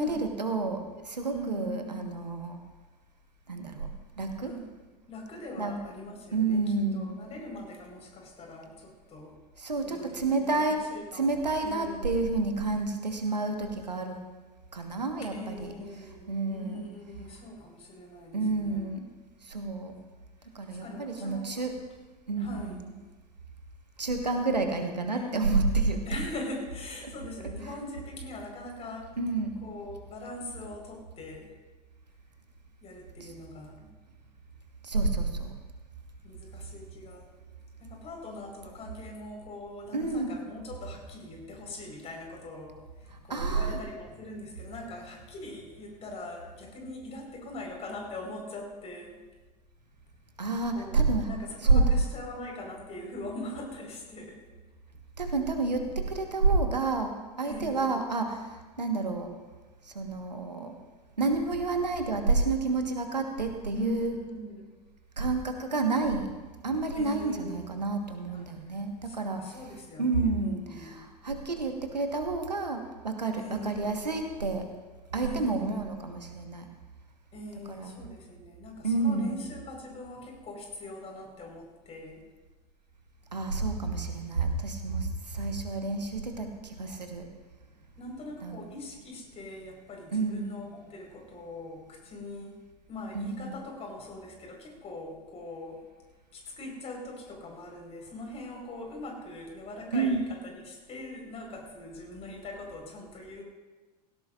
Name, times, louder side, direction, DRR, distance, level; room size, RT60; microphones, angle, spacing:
voice 1, 0.0-2.6 3.5-4.5 5.6-5.8 6.3-7.2 9.6-10.8 11.1-14.2 14.7-15.7 16.3-16.8 18.3-19.1 19.4-19.9 20.5-21.7 22.3-22.9 24.0-26.0 27.8-27.9 29.2-29.5 33.2-33.3 34.8-35.5 39.9-40.3 43.3-43.8 50.4-51.3 51.6-51.8 55.2-59.3 59.9-60.7 61.2-64.2 65.2-66.3 66.6-69.4 70.0-74.7 75.1-76.7 77.7-77.9 78.8-79.4 83.3-87.3 88.4-88.6 90.1-90.5 93.1-93.5 99.9-100.2, right 3 dB, 85° right, 5 dB, 1.5 m, -29 dB
voice 2, 1.2-2.1 4.4-4.7 5.1-6.6 6.9-9.3 9.8-12.2 15.3-18.9 20.7-21.7 22.4-22.9 25.1-25.7 26.0-29.2 29.6-31.5 32.8-33.9 36.2-37.3 37.8-49.2 50.7-54.4 57.4-58.1 63.7-64.7 66.9-67.7 68.3-68.4 69.0-71.0 73.4-74.0 75.1-75.9 77.3-82.2 88.0-92.6 92.9-95.8 96.3-103.4, left 1 dB, 30° left, 1 dB, 4.6 m, -42 dB
17.5 x 17.0 x 2.5 m, 1.3 s
figure-of-eight pair, 85°, 21 cm